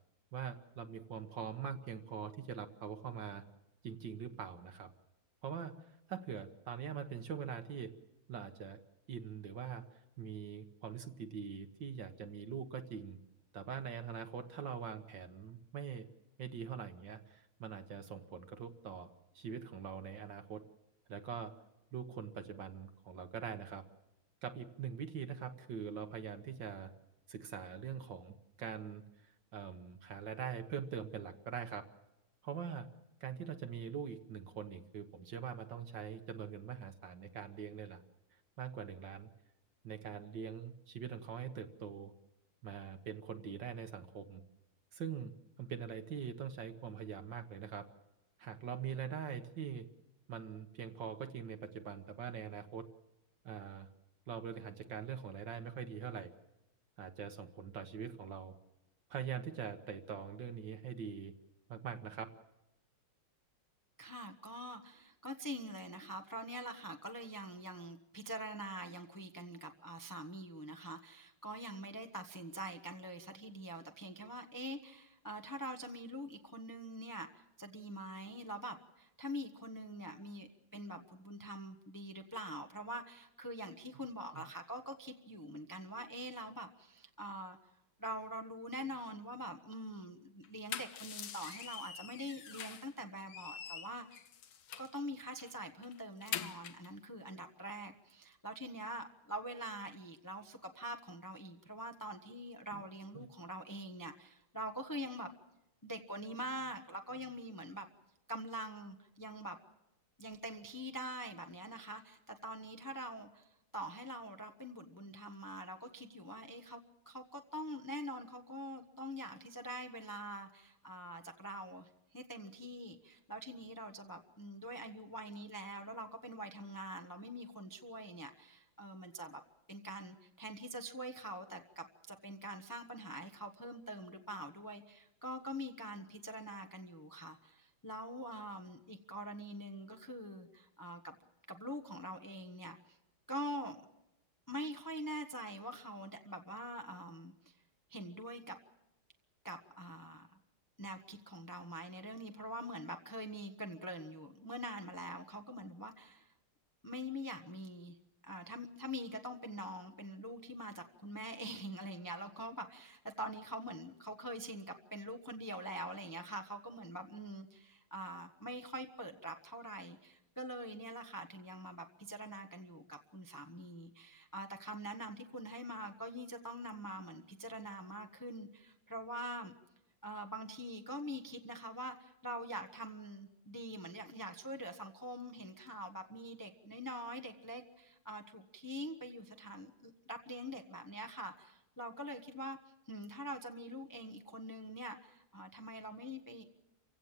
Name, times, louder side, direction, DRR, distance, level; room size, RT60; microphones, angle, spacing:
voice 1, 0.3-3.4 3.8-4.9 5.4-7.9 8.3-8.8 9.1-13.2 13.5-16.1 16.4-19.1 19.4-20.6 21.1-21.6 21.9-23.8 24.4-26.9 27.3-31.8 32.4-32.9 33.2-38.0 38.6-39.3 39.8-42.1 42.6-44.4 44.9-45.3 45.6-47.9 48.4-49.9 50.3-52.9 53.4-53.9 54.3-56.3 57.0-58.5 59.1-61.3 61.7-62.4 84.3-84.5 102.7-102.8 103.2-103.3, right 7 dB, 60° right, 8 dB, 1.9 m, -43 dB
voice 2, 64.0-87.6 88.0-94.2 94.8-105.3 105.8-107.9 108.3-109.6 110.2-129.4 129.7-141.1 141.5-143.0 143.3-143.9 144.5-147.5 147.9-148.6 149.4-150.3 150.8-156.3 156.8-158.0 158.2-179.5 180.0-192.6 192.9-196.4, right 1 dB, 20° left, 6 dB, 0.6 m, -45 dB
sound 1, 90.4-92.9 93.3-95.0 95.4-95.5 95.8-96.9, left 9 dB, 70° left, 1.8 m, -45 dB
28.5 x 16.5 x 7.4 m, 0.92 s
omnidirectional pair, 2.3 m